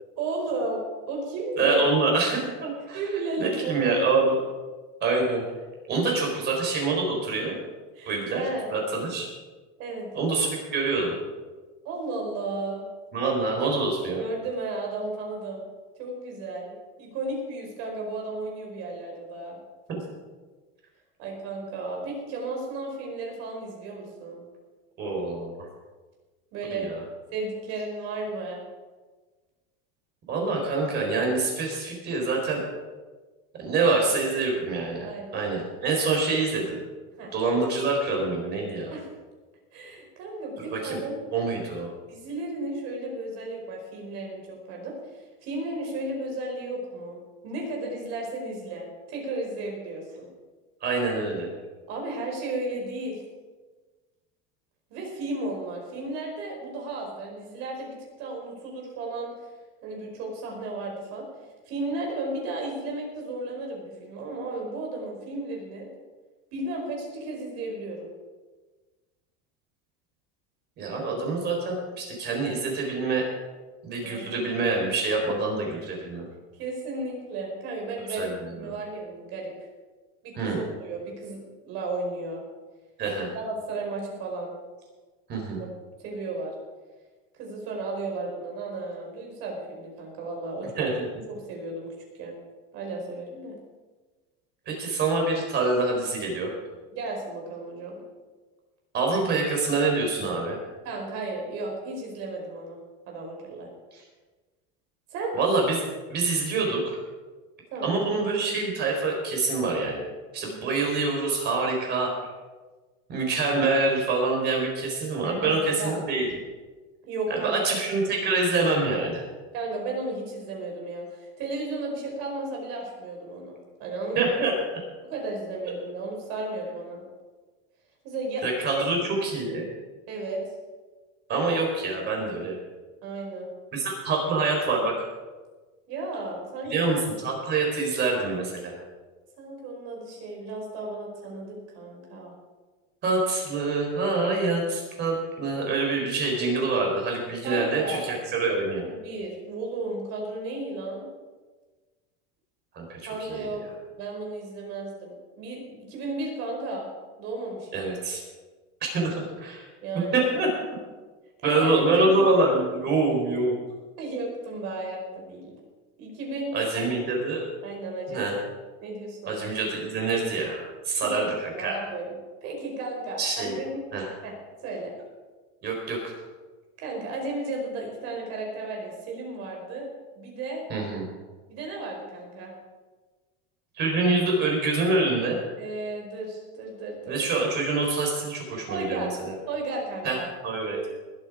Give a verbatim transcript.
Oğlum, o kimdi? Eee, onunla Tanıdığı bile Ne bileyim yok. ya, o Aynen. Onun da çok zaten şey Moda'da oturuyor o ipler, He. arkadaş. Evet. Onu da sürekli görüyordum. Allah Allah. Valla, Moda'da oturuyor. Gördüm he, adamı tanıdım. Çok güzel. İkonik bir yüz kanka, bu adam oynuyor bir yerlerde daha. Ay kanka. Peki Kemal Sunal filmleri falan izliyor musun? O! Tabii Böyle ya. sevdiklerin var mı? Valla kanka, yani spesifik değil zaten ne varsa izliyorum yani. Aynen. Aynen. En son şeyi izledim. Heh. Dolandırıcılar Kralı mıydı, neydi ya? Kanka bir Dur de bakayım, onun o muydu o? dizilerinin şöyle bir özelliği var. Filmlerinin, çok pardon. Filmlerin şöyle bir özelliği yok mu? Ne kadar izlersen izle. Tekrar izleyebiliyorsun. Aynen öyle. Abi her şey öyle değil. Ve film onlar. Filmlerde bu daha azdır. Hani dizilerde bir tık daha unutulur falan. Hani böyle çok sahne vardı falan. Filmlerde ben bir daha izlemekte zorlanırım bir film. Ama abi bu adamın filmlerini bilmem kaçıncı kez izleyebiliyorum. Ya abi adamın zaten işte kendini izletebilme ve güldürebilme, yani bir şey yapmadan da güldürebilme. Kesinlikle. Kanka ben Çok Garip filmi var ya, Garip. Bir kız Hıı. oluyor. Bir kızla oynuyor. He he. Galatasaray maçı falan. Hı hı. Seviyorlar. Kızı sonra alıyorlar bundan. Ana, duygusal bir filmdi kanka vallahi. O çok, çok seviyordum küçükken. Hala severim de. Peki sana bir tane daha dizi geliyor. Gelsin bakalım hocam. Avrupa Yakası'na ne diyorsun abi? Kanka hayır, yok hiç izlemedim onu adamakıllı. Sen? Valla biz biz izliyorduk. Tamam. Ama bunun böyle şey bir tayfa kesim var yani. İşte bayılıyoruz, harika, mükemmel falan diyen bir kesim var. Ben o kesim değilim. Yok. Yani ben açıp şunu tekrar izlemem yani. Kanka ben onu hiç izlemiyordum ya. Televizyonda bir şey kalmasa bile açmıyordum onu. Hani onu bu kadar izlemiyordum ya. Onu sarmıyordu bana. Mesela ya... ya kadro çok iyi. Evet. Ama yok ya, ben de öyle. Aynen. Mesela Tatlı Hayat var bak. Ya sanki... Biliyor musun? Tatlı Hayat'ı izlerdim mesela. Sanki onun adı şey, biraz daha bana tanıdık kanka. Tatlı hayat, tatlı. Öyle bir şey, jingle'ı vardı. Haluk Bilginer'le Türkan Aksaray oynuyor. Bir. Oğlum kadro ne iyi lan? Kanka çok kanka iyi yok. Ya. Ben bunu izlemezdim. Bir, iki bin bir kanka. Doğmamış. Evet. Yani. ben, ben o zamanlar yoğum yoğum. Yoktum daha, hayatta değildim. iki bin... Acemi Cadı. Aynen Acemi. Ne diyorsun? Acemi Cadı izlenirdi ya. Sarardı kanka. Peki kanka. Şey. Acemi... Heh, söyle. Yok yok. Kanka Acemi Cadı'da iki tane karakter var ya. Selim vardı. Bir de... Hı hı. Bir de ne vardı kanka? Çocuğun yüzü böyle gözümün önünde. Eee dır dır dır dır. Ve şu an çocuğun o saç stili çok hoşuma gidiyor mesela. Toygar kanka. Heh, evet.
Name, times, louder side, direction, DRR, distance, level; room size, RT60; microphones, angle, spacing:
voice 1, 0.1-1.8 2.9-4.0 7.9-8.8 9.8-10.1 11.8-12.9 14.2-15.6 16.0-19.6 21.2-24.4 26.5-26.9 27.3-28.6 33.8-33.9 35.0-35.4 37.2-37.3 38.9-39.1 39.7-41.3 42.1-50.3 51.9-53.2 54.9-59.3 59.8-61.3 61.7-65.9 66.5-68.1 74.0-74.4 76.5-79.5 80.2-82.4 83.3-84.5 85.6-85.7 86.0-86.5 87.4-90.9 91.3-91.9 92.2-92.4 92.7-93.5 96.9-98.0 100.8-102.8 103.1-103.7 105.1-105.4 107.7-108.0 115.2-115.9 117.0-117.6 119.5-124.3 125.0-127.0 128.0-128.4 128.7-128.8 130.1-130.4 133.0-133.5 135.9-137.0 139.4-142.3 147.4-148.1 148.8-151.1 153.1-153.7 154.0-156.9 157.2-157.8 159.8-160.2 161.4-162.2 164.0-165.5 166.0-166.9 167.6-168.4 168.8-169.5 170.9-173.8 174.2-174.3 174.6-174.9 176.8-180.6 181.5-182.6 185.6-187.2 188.7-189.1 189.5-190.3, right 2 dB, 50° right, 0 dB, 5.0 m, -34 dB
voice 2, 1.6-3.0 3.4-4.3 5.0-5.4 5.9-7.6 8.1-8.4 8.7-9.3 10.1-11.1 13.1-14.2 19.9-20.0 25.0-25.5 26.6-27.0 30.3-32.6 33.6-35.1 35.3-36.7 37.3-38.9 40.6-41.0 41.3-41.9 50.8-51.5 70.8-73.2 73.8-76.3 78.1-78.3 78.6-78.8 80.3-80.6 83.0-83.3 85.3-85.6 90.8-91.1 94.7-96.5 98.9-100.6 105.3-105.8 106.1-107.0 107.8-110.0 110.3-112.1 113.1-116.3 117.3-119.2 124.2-124.6 128.4-129.7 131.3-132.6 133.7-134.9 136.7-138.7 143.0-148.9 152.7-153.5 157.7-158.2 158.8-159.7 160.1-160.5 161.4-163.6 166.5-167.4 168.1-168.3 169.3-171.8 173.2-173.6 173.9-174.1 175.6-176.1 180.7-181.0 183.8-185.4 187.1-189.3 190.0-190.2 190.4-190.9, right 3 dB, 35° right, 0 dB, 4.3 m, -26 dB
20.5 x 8.6 x 5.0 m, 1.3 s
cardioid pair, 160°, 31 cm